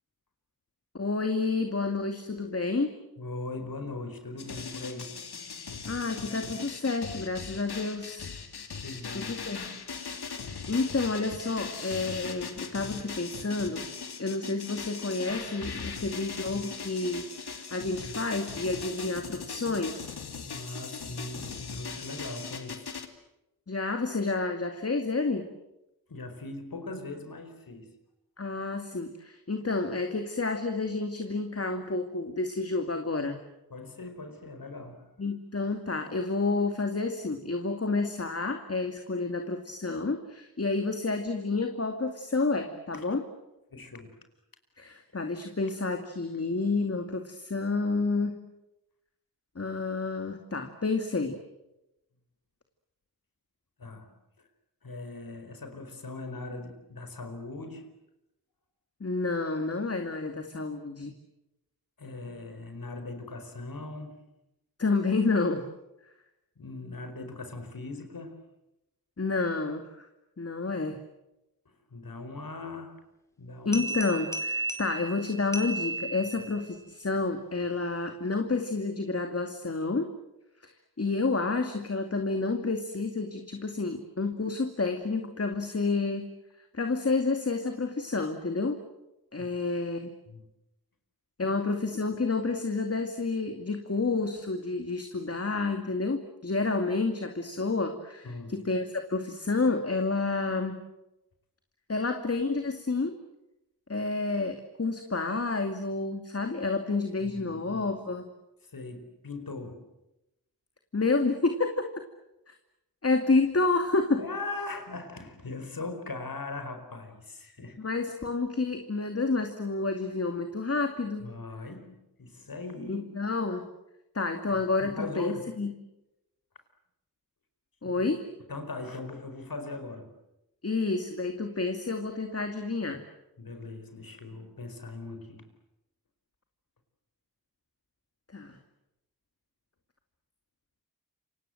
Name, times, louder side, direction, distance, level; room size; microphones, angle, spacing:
voice 1, 0.9-2.9 5.9-8.3 9.1-9.7 10.4-13.8 14.2-20.1 23.7-25.5 28.4-33.4 35.2-43.2 44.8-48.4 49.6-51.4 59.0-61.1 64.8-65.6 69.2-70.1 70.4-71.0 73.6-80.1 80.6-80.7 81.0-86.2 86.7-88.8 89.3-90.1 91.4-100.8 101.9-103.1 103.9-108.3 110.9-111.9 112.5-112.6 113.0-114.2 117.8-121.3 122.9-123.7 124.1-125.7 127.8-128.2 130.6-133.0 138.3-138.6, left 3 dB, 40° left, 2.4 m, -29 dB
voice 2, 3.2-5.2 8.8-9.4 20.5-22.9 26.1-27.9 33.7-35.1 42.9-43.0 43.7-44.2 53.8-54.1 54.4-54.5 54.8-57.9 62.0-64.2 66.6-68.4 71.6-73.0 73.4-73.9 89.4-89.5 90.3-90.5 91.4-91.5 98.2-98.6 107.2-107.9 108.6-109.9 114.2-117.8 121.2-123.0 124.5-125.5 127.8-128.1 128.5-130.1 133.4-135.5, left 3 dB, 60° left, 4.9 m, -40 dB
sound 1, 4.4-23.1, left 5 dB, 75° left, 2.8 m, -39 dB
sound 2, 73.7-76.7, right 2 dB, 5° left, 4.8 m, -34 dB
28.5 x 25.5 x 7.9 m
wide cardioid pair, 70°, 39 cm